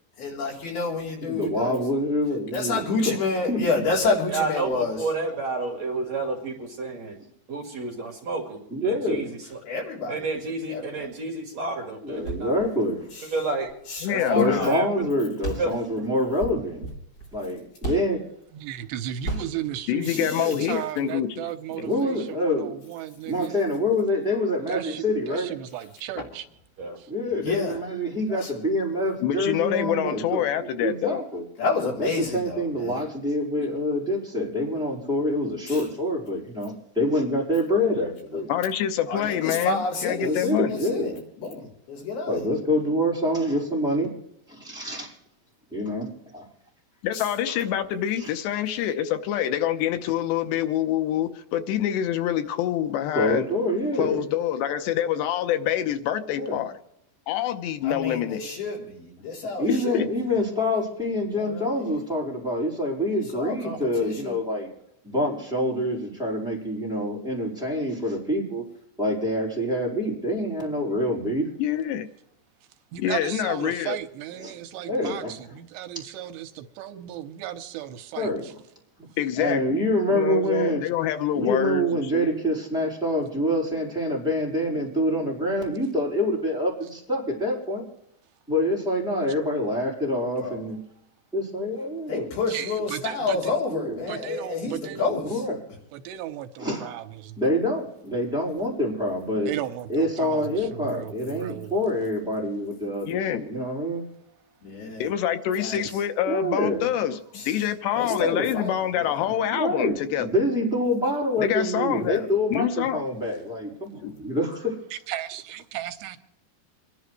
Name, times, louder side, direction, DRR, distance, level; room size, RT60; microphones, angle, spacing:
voice 1, 0.2-1.8 2.5-5.0 9.6-10.3 10.7-11.1 13.9-14.8 20.1-20.4 26.2-26.3 27.4-27.8 28.3-28.5 31.6-33.0 35.7-35.8 38.3-38.4 39.1-41.1 41.4-42.6 57.8-60.0 61.3-62.0 63.3-64.4 90.4-90.6 92.1-95.2 104.6-105.1 105.6-105.8 107.3-107.5 108.0-109.3, left 4 dB, 65° left, -3 dB, 5.3 m, -29 dB
voice 2, 1.2-3.2 3.5-3.6 8.7-9.2 12.0-13.1 14.3-16.8 17.3-18.2 20.2-20.7 21.8-22.8 23.3-25.5 27.1-31.4 32.0-38.5 40.2-41.2 42.3-44.1 44.5-45.1 45.7-46.5 53.1-54.2 56.4-56.6 59.6-64.7 65.0-68.6 69.0-71.5 74.8-75.3 78.1-78.5 79.0-79.1 79.4-80.8 81.3-87.8 88.5-90.8 91.3-92.3 93.7-94.1 95.2-95.6 96.6-96.9 97.4-99.5 99.9-104.0 106.2-106.9 108.1-108.6 109.5-114.7, left 1 dB, ahead, -6 dB, 3.9 m, -26 dB
voice 3, 4.3-7.2 7.5-8.6 8.8-9.6 10.1-12.6 13.3-13.7 14.1-14.2 14.5-14.9 15.6-16.0 26.8-27.0, right 3 dB, 45° right, -1 dB, 2.9 m, -30 dB
sound 1, 12.1-14.7 15.0-15.1 15.4-18.3 19.2-19.7, right 2 dB, 25° left, 3.8 m, -35 dB
voice 4, 14.0-14.7 19.9-21.9 29.2-31.2 38.5-40.8 47.0-53.5 54.0-56.7 57.3-58.4 59.9-60.1 71.6-72.1 73.0-74.0 79.2-79.8 80.1-82.3 103.1-103.4 105.0-107.2 107.4-110.3 111.4-112.2 112.5-113.0 114.0-114.1, left 10 dB, 90° left, 8 dB, 3.0 m, -26 dB
voice 5, 18.5-23.6 24.7-26.5 27.0-27.1 72.9-78.5 92.5-93.5 94.1-95.2 95.9-97.6 99.4-101.7 105.8-105.9 114.9-116.2, right 12 dB, 85° right, 7 dB, 3.0 m, -35 dB
28.0 x 11.0 x 3.2 m, 0.77 s
omnidirectional pair, 4.9 m